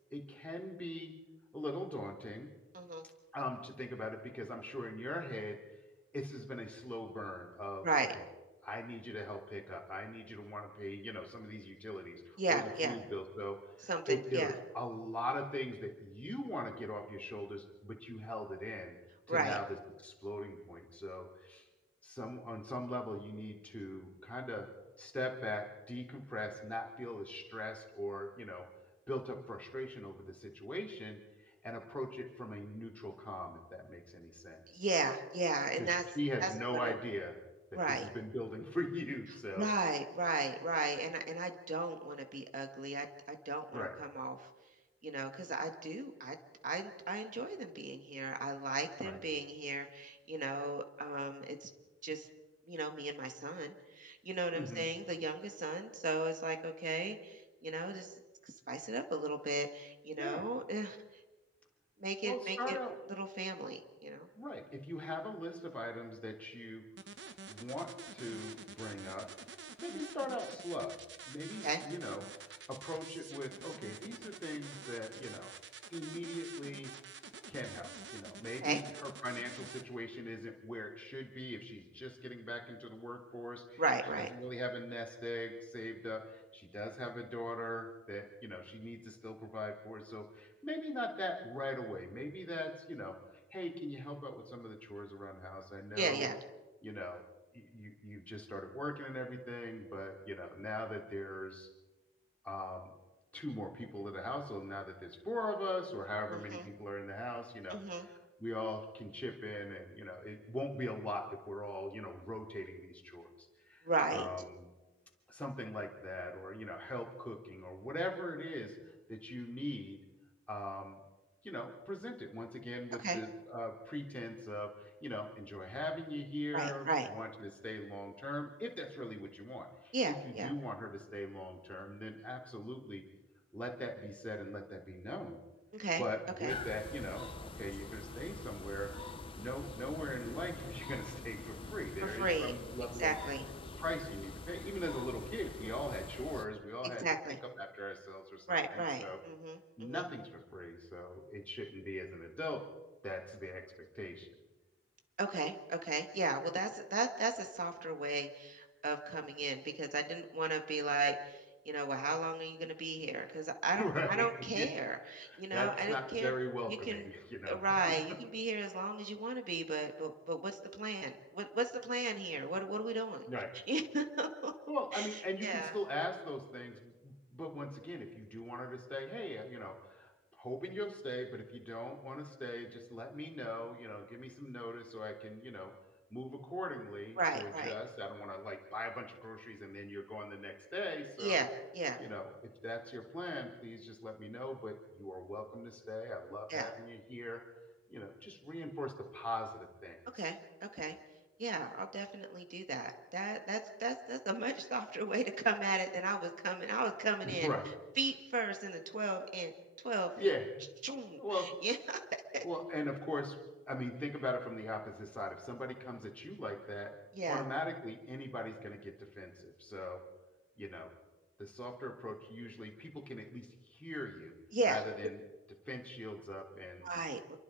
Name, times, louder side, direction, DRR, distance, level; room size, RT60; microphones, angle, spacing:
voice 1, 0.1-1.1 1.5-2.5 3.3-5.6 6.1-7.9 8.1-8.2 8.6-19.0 19.3-19.6 20.0-21.7 22.0-24.7 25.0-28.6 29.1-31.2 31.5-34.8 35.8-37.3 37.7-39.7 43.7-43.9 49.0-49.2 54.5-54.9 60.2-60.4 62.2-63.0 64.4-66.9 67.5-69.3 69.8-71.0 71.2-72.2 72.7-75.6 75.9-76.9 77.5-83.8 84.2-96.3 96.8-97.2 97.5-101.7 102.4-102.9 103.3-113.3 113.7-114.7 115.3-120.0 120.5-121.0 121.4-133.0 133.5-135.4 136.0-138.9 139.3-143.2 143.8-147.1 147.6-149.2 149.8-152.6 153.0-154.3 163.7-164.3 164.5-164.7 165.3-167.6 173.3-173.5 174.7-185.7 186.1-191.4 192.0-197.4 197.9-200.3 207.2-207.7 210.2-210.4 211.2-211.5 212.3-213.4 213.7-216.9 217.3-220.0 220.6-220.9 221.4-224.4 224.7-225.2 225.7-226.9, left 1 dB, 10° left, -1 dB, 3.6 m, -42 dB
voice 2, 2.7-3.0 7.8-8.1 12.4-13.0 13.9-14.5 19.3-19.6 34.7-36.0 36.4-36.9 37.7-38.1 39.6-44.5 45.0-46.4 46.6-51.7 52.0-52.3 52.7-58.1 58.7-61.0 62.0-62.8 63.2-64.3 71.6-71.8 78.6-78.8 83.8-84.3 96.0-96.4 106.3-106.6 107.7-108.1 113.8-114.3 123.0-123.2 126.5-127.1 129.9-130.5 135.7-136.0 136.4-136.5 142.0-142.5 143.0-143.4 146.8-147.4 148.5-150.0 155.2-166.3 166.9-167.0 167.5-173.3 173.7-174.5 174.9-175.1 175.4-175.7 187.2-187.7 191.2-191.5 191.7-192.0 196.5-196.7 200.1-201.0 201.4-207.5 208.0-209.5 209.8-210.1 210.8-211.2 211.6-212.0 212.3-212.4 217.2-217.4 224.5-224.8 226.8-227.4, right 3 dB, 45° right, 7 dB, 2.0 m, -36 dB
sound 1, 67.0-79.8, right 5 dB, 75° right, 1.4 m, -49 dB
sound 2, 136.5-146.5, left 3 dB, 30° left, 0.8 m, -46 dB
28.0 x 24.0 x 4.9 m, 1.1 s
head